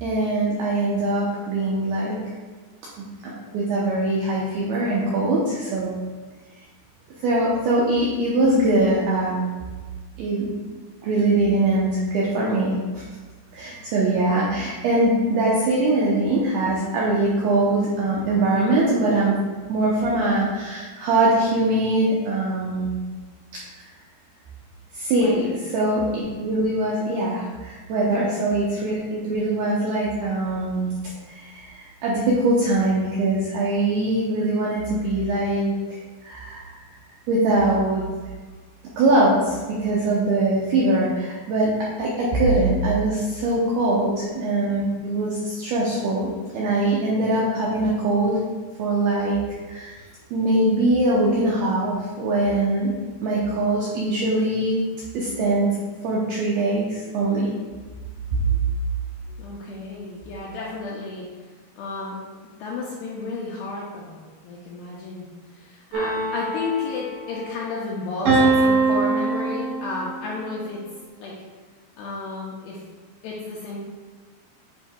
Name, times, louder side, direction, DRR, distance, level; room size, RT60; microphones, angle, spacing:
voice 1, 0.0-2.2 3.0-6.0 7.2-9.5 10.2-10.5 11.0-13.0 13.5-19.4 19.7-23.0 24.9-30.9 31.3-35.8 36.2-36.7 37.3-38.0 39.0-41.7 42.0-48.3 48.8-49.4 49.7-49.9 50.3-52.9 53.2-54.8 55.1-55.8 56.0-57.5 58.3-58.4, right 2 dB, 85° right, -5 dB, 2.2 m, -22 dB
voice 2, 25.2-25.6 27.9-28.3 59.4-61.3 61.8-62.2 62.6-65.3 65.5-70.8 71.2-71.3 72.0-72.8 73.2-73.8, left 3 dB, 80° left, -4 dB, 2.4 m, -32 dB
sound 1, 65.9-67.6 68.3-70.2, right 3 dB, 70° right, 3.9 m, -22 dB
10.5 x 4.7 x 2.2 m, 1.3 s
omnidirectional pair, 5.5 m